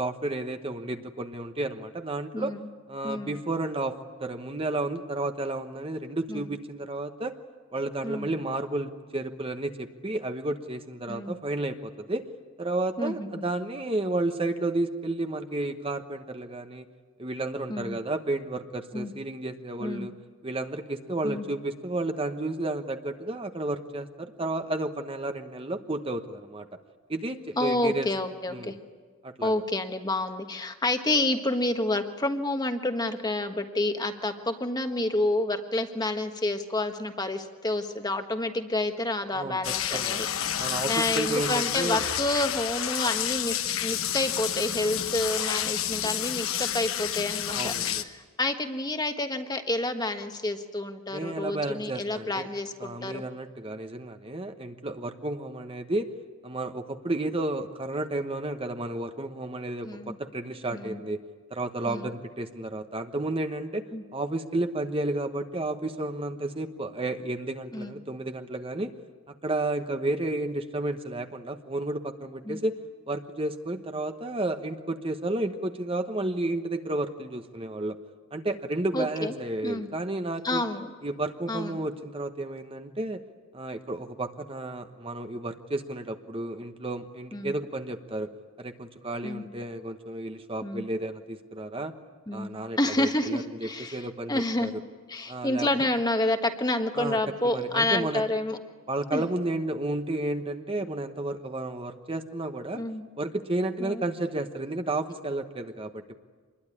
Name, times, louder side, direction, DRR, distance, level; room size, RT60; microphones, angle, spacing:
voice 1, 0.0-2.5 2.9-7.4 7.7-12.2 12.6-16.9 17.2-20.2 20.4-26.7 27.1-28.1 28.5-28.8 29.2-29.5 39.3-40.2 40.6-42.0 47.5-48.0 51.1-52.5 52.8-56.1 56.4-61.2 61.5-63.8 64.1-68.9 69.4-72.8 73.1-78.0 78.3-80.6 81.0-83.2 83.5-88.3 88.6-91.9 92.3-94.8 95.3-95.7 97.0-97.2 97.4-98.2 98.9-102.8 103.2-106.1, right 2 dB, 25° right, 7 dB, 1.1 m, -32 dB
voice 2, 2.3-2.7 3.0-3.3 6.3-6.5 8.0-8.3 11.1-11.3 13.0-13.4 17.7-18.0 18.9-19.1 19.8-20.1 21.2-21.5 27.6-28.7 29.4-53.2 59.8-60.1 60.7-61.0 61.9-62.1 63.9-64.0 67.7-67.9 72.5-72.6 78.9-79.3 79.6-79.9 80.4-80.9 81.5-81.8 87.3-87.5 89.2-89.4 90.6-90.8 92.3-92.5 92.8-94.7 95.1-98.6 99.1-99.2 102.7-103.0 103.8-104.0, left 2 dB, 20° left, 6 dB, 1.4 m, -29 dB
sound 1, 39.6-48.0, left 10 dB, 80° left, 1.2 m, -30 dB
26.5 x 21.0 x 9.9 m, 1.5 s
head